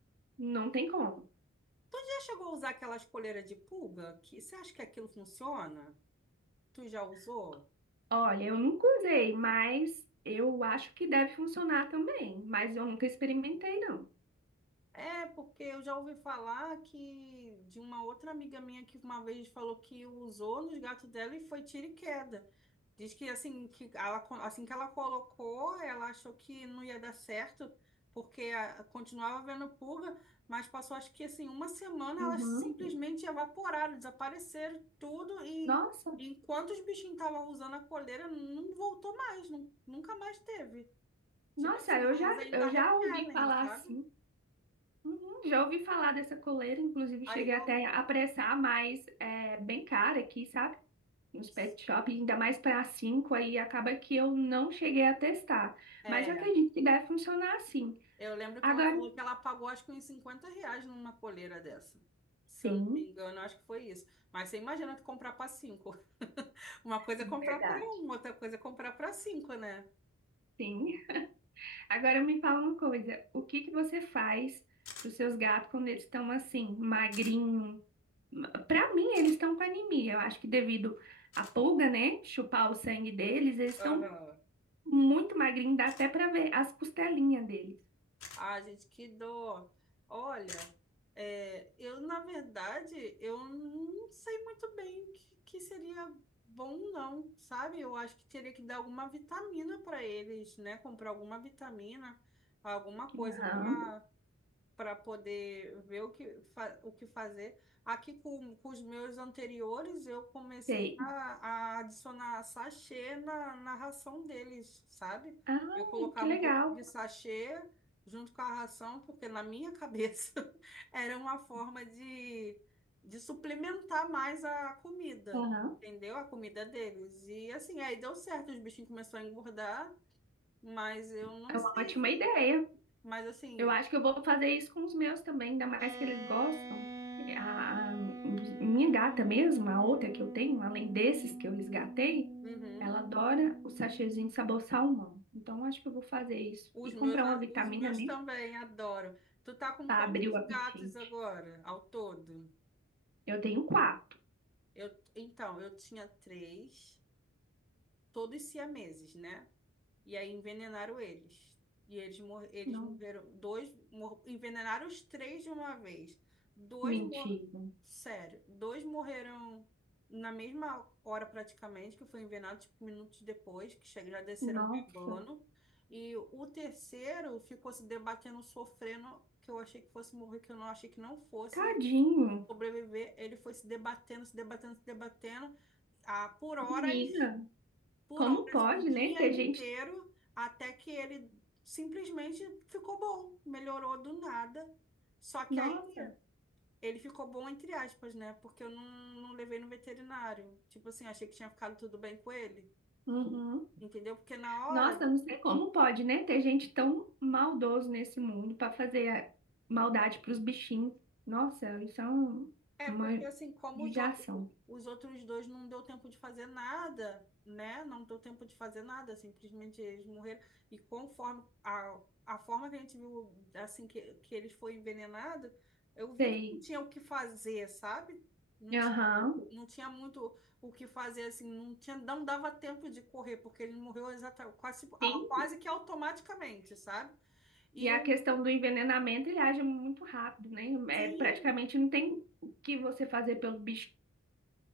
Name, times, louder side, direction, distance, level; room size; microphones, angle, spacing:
voice 1, 0.4-1.2 8.1-9.9 10.2-14.1 32.2-32.7 35.7-35.9 41.6-44.0 45.0-50.7 51.3-57.9 58.6-59.0 62.6-63.0 67.2-67.8 70.6-71.2 71.6-74.5 75.0-77.8 78.3-84.0 84.9-87.7 103.1-103.8 110.7-111.1 115.5-116.7 125.3-125.7 131.5-132.6 133.6-136.9 137.3-142.2 142.8-148.1 149.9-150.4 150.8-150.9 153.3-154.0 162.7-163.0 166.8-167.7 174.4-175.2 181.5-182.4 186.8-187.4 188.2-189.5 195.5-196.1 203.1-203.6 204.7-209.2 209.7-210.9 211.3-212.5 212.9-213.2 213.8-214.4 226.2-226.6 228.7-229.4 235.0-235.3 237.8-243.9, right 2 dB, 45° right, 1.3 m, -32 dB
voice 2, 1.9-5.9 6.7-7.6 14.9-22.4 23.0-27.7 28.2-35.8 36.2-40.8 41.6-43.9 47.3-47.8 56.0-56.5 58.2-61.9 62.6-64.0 64.3-69.8 83.8-84.4 88.4-89.6 90.1-90.7 91.2-95.2 95.5-96.2 96.5-102.2 102.6-104.0 104.8-107.5 107.9-115.4 115.8-117.7 118.1-122.6 123.0-125.4 125.8-129.9 130.6-132.2 133.0-133.7 142.4-142.9 146.7-149.1 149.4-152.5 154.8-157.0 158.1-159.5 160.1-161.5 161.9-166.1 166.6-167.3 167.9-169.6 170.1-175.4 175.9-179.2 179.5-181.7 182.5-185.6 186.0-187.0 188.1-190.1 190.4-191.4 191.7-194.7 195.2-196.1 196.8-200.6 200.8-202.6 203.8-205.1 212.8-222.0 222.3-225.5 226.0-228.2 228.6-228.8 229.5-230.4 230.6-237.1 237.4-238.2 241.0-241.5, right 1 dB, ahead, 1.2 m, -44 dB
sound 1, 74.9-75.1 77.1-77.4 79.1-79.4 81.3-81.6 83.7-83.9 85.9-86.1 88.2-88.4 90.5-90.7, left 5 dB, 70° left, 2.7 m, -48 dB
sound 2, 135.8-144.3, right 2 dB, 15° right, 0.6 m, -45 dB
8.6 x 4.4 x 5.5 m
head